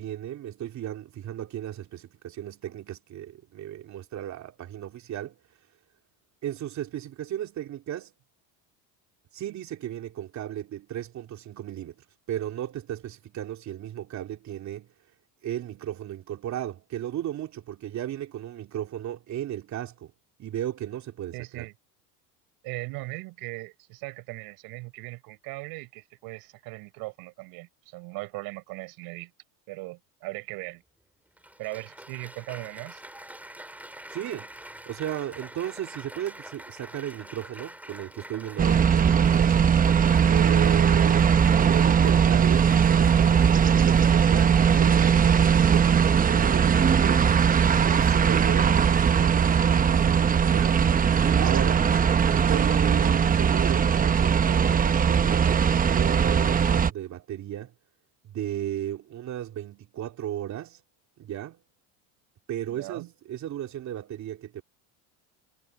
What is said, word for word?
tiene, me estoy fijando, fijando aquí en las especificaciones técnicas que me muestra la página oficial. En sus especificaciones técnicas, sí dice que viene con cable de tres punto cinco milímetros, pero no te está especificando si el mismo cable tiene el micrófono incorporado, que lo dudo mucho porque ya viene con un micrófono en el casco y veo que no se puede sí, sacar. Sí. Eh, no, me dijo que se saca también eso, me dijo que viene con cable y que se puede sacar el micrófono también, o sea, no hay problema con eso, me dijo, pero habría que verlo. Pero a ver, sigue contándome más. Sí, o sea, entonces si se puede sacar el micrófono con el que estoy viendo. De unas veinticuatro horas, ¿ya? Pero esas, esa duración de batería que te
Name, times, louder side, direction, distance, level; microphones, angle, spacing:
voice 1, 0.0-5.4 6.4-8.1 9.3-14.9 15.4-20.1 20.4-21.7 34.1-34.5 34.9-39.6 40.3-47.3 47.7-50.8 51.4-51.9 52.3-57.7 58.2-60.8 61.2-61.6 62.5-64.6, right 11 dB, 45° right, 3.2 m, -35 dB
voice 2, 21.3-21.7 22.6-29.3 29.7-30.8 31.6-33.0 62.7-63.1, right 23 dB, 70° right, 5.0 m, -39 dB
Applause, 30.6-30.7 31.4-47.3 48.0-48.3, right 1 dB, 5° right, 4.6 m, -46 dB
sound 1, 38.6-56.9, right 7 dB, 20° right, 0.9 m, -20 dB
supercardioid pair, 110°, 38 cm